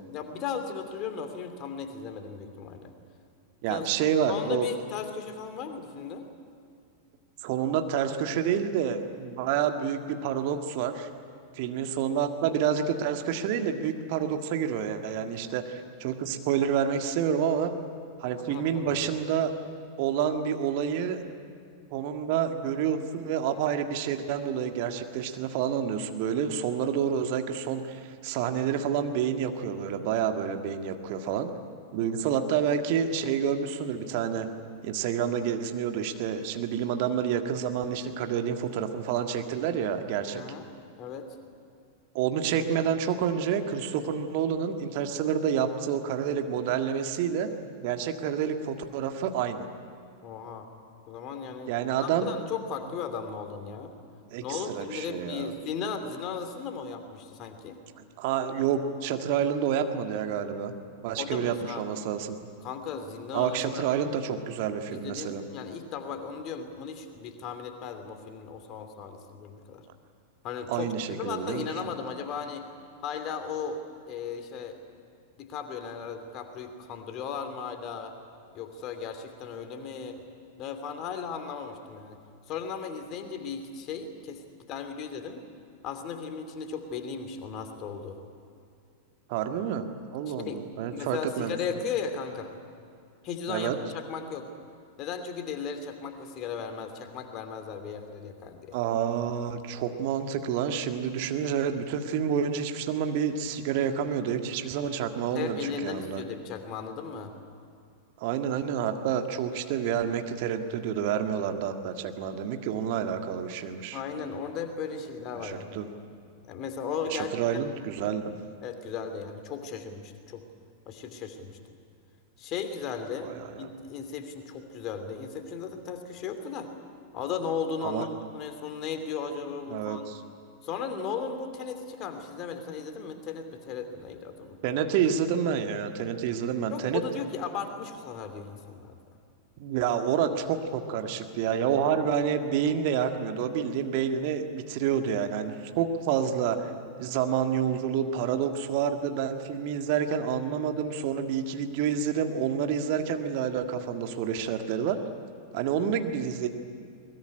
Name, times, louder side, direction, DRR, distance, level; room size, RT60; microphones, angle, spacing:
voice 1, 0.1-2.9 3.7-6.3 18.5-19.0 40.3-40.6 41.0-41.3 50.2-50.7 51.1-51.8 52.0-53.9 54.4-57.8 61.2-61.8 62.6-63.8 64.9-69.8 70.4-72.6 73.0-73.8 74.1-74.8 75.4-78.1 78.5-80.2 80.6-82.2 82.5-85.4 85.8-88.2 90.3-90.6 90.9-92.5 93.2-94.5 95.0-98.8 105.3-107.3 113.9-115.9 116.4-117.3 118.6-120.4 120.9-121.7 122.4-123.3 123.6-126.7 127.1-130.1 130.6-134.6 136.7-139.0, left 6 dB, 35° left, 7 dB, 2.8 m, -36 dB
voice 2, 3.6-4.7 7.4-11.1 11.5-17.7 18.2-19.5 20.0-21.2 21.9-31.5 31.9-34.5 34.8-40.4 42.1-47.5 47.8-49.7 51.7-52.3 54.3-55.5 58.2-60.7 61.0-62.4 63.3-65.4 70.7-71.9 89.3-91.5 93.5-93.8 98.7-106.2 108.2-114.0 115.3-115.9 117.1-118.3 123.3-123.5 127.8-128.1 129.7-130.1 134.6-137.0 139.6-146.7 147.0-155.0 155.5-156.5, right 8 dB, 50° right, 6 dB, 1.8 m, -28 dB
22.0 x 21.0 x 9.9 m, 2.4 s
figure-of-eight pair, 90°, 0 cm